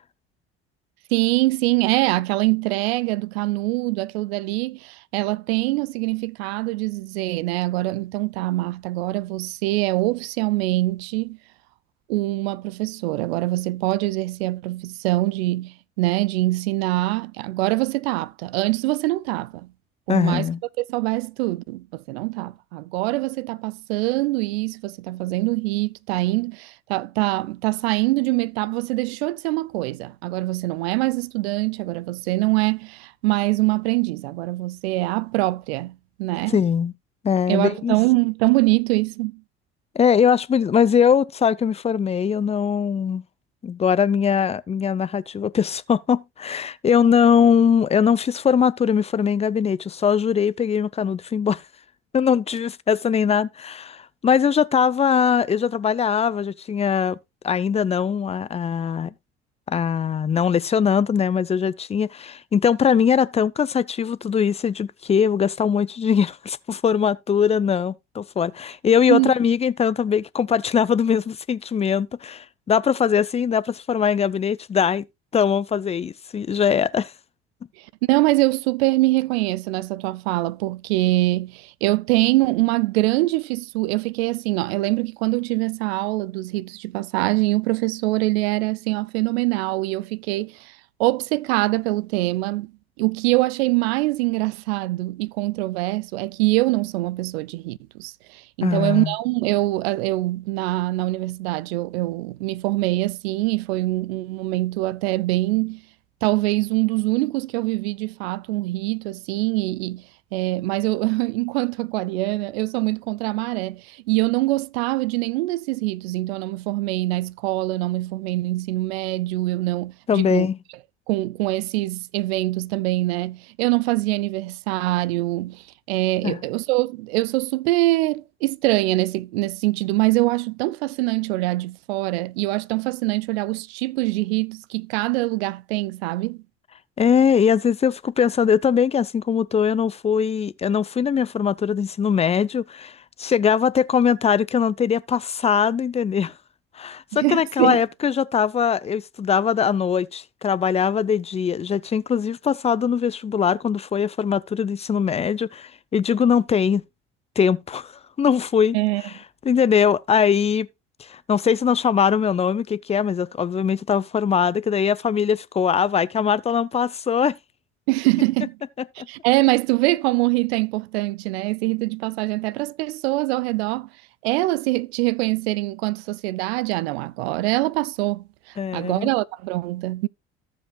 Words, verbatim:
Sim, sim, é aquela entrega do canudo, aquilo dali, ela tem o significado de dizer, né? Agora, então tá, Marta, agora você é oficialmente uma professora. Agora você pode exercer a profissão de, né, de ensinar. Agora você tá apta. Antes você não estava. Por mais que Aham. você soubesse tudo, você não estava. Agora você está passando isso, você está fazendo o rito, tá indo, tá, tá, tá saindo de uma etapa, você deixou de ser uma coisa. Agora você não é mais estudante, agora você não é mais uma aprendiz, agora você é a própria, né? Sim, é Eu bem acho isso. tão, tão bonito isso. É, eu acho bonito, mas eu, tu sabe que eu me formei, eu não. Agora a minha, minha narrativa pessoal, eu não, eu não fiz formatura, eu me formei em gabinete, eu só jurei, peguei meu canudo e fui embora. Eu não tive festa nem nada. Mas eu já estava, eu já trabalhava, já tinha, ainda não a, a- a- não lecionando, né? Mas eu já tinha. Então, para mim era tão cansativo tudo isso. Eu digo que eu vou gastar um monte de dinheiro nessa formatura, não, tô fora. Eu e outra amiga, então, também que compartilhava do mesmo sentimento. Dá para fazer assim? Dá para se formar em gabinete? Dá, então vamos fazer isso. E já era. Não, mas eu super me reconheço nessa tua fala, porque eu tenho uma grande fissura. Eu fiquei assim, ó. Eu lembro que quando eu tive essa aula dos ritos de passagem, o professor, ele era assim, ó, fenomenal, e eu fiquei obcecada pelo tema. O que eu achei mais engraçado e controverso é que eu não sou uma pessoa de ritos. Então, eu Ah, não, eu, eu na, na universidade, eu, eu me formei assim, e foi um um momento até bem talvez um dos únicos que eu vivi de fato um rito assim, e, e, é, mas eu, enquanto aquariana, eu sou muito contra a maré e eu não gostava de nenhum desses ritos, então eu não me formei na escola, eu não me formei no ensino médio, eu não, digo, também. com, com esses eventos também, né? Eu não fazia aniversário, é, eu, Ah, eu sou, eu sou super estranha nesse, nesse sentido, mas eu acho tão fascinante olhar de fora e eu acho tão fascinante olhar os tipos de ritos que cada lugar tem, sabe? é, e às vezes eu fico pensando, eu também, que assim como tu, eu não fui, eu não fui na minha formatura do ensino médio, chegava a ter comentário que eu não teria passado, entendeu? Só que naquela Sim. época eu já estava, eu estudava à noite, trabalhava de dia, já tinha inclusive passado no vestibular quando foi a formatura do ensino médio, e digo, não tem tempo, não fui, É, entendeu? Aí não sei se não chamaram meu nome, o que que é, mas eu, obviamente eu estava formada, que daí a família ficou, ah, vai que a Marta não passou. É, mas tu vê como o rito é importante, né? Esse rito de passagem até para as pessoas ao redor, elas se, te reconhecerem enquanto sociedade. Ah, não, agora ela passou, agora É, ela tá pronta.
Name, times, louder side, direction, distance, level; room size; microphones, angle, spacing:
voice 1, 1.1-11.4 12.1-19.7 20.1-20.5 20.8-36.6 37.5-39.4 69.1-69.3 77.8-92.7 93.0-105.8 106.2-110.0 110.3-120.5 121.1-136.4 147.1-147.8 158.7-159.0 167.9-168.6 169.1-173.9 174.2-178.2 178.7-180.1, right 20 dB, 75° right, 0.5 m, -24 dB
voice 2, 20.1-20.6 36.5-36.9 37.2-38.0 39.9-43.2 43.6-51.6 52.1-57.2 57.4-59.1 59.7-75.1 75.3-77.1 98.6-99.1 120.1-120.6 126.2-126.4 137.0-146.3 146.8-156.8 157.4-157.9 158.2-158.8 159.4-160.7 161.0-167.4 169.0-169.1 178.6-179.1, left 7 dB, 20° left, 0.5 m, -21 dB
13.5 x 7.4 x 2.3 m
hypercardioid pair, 60°, 32 cm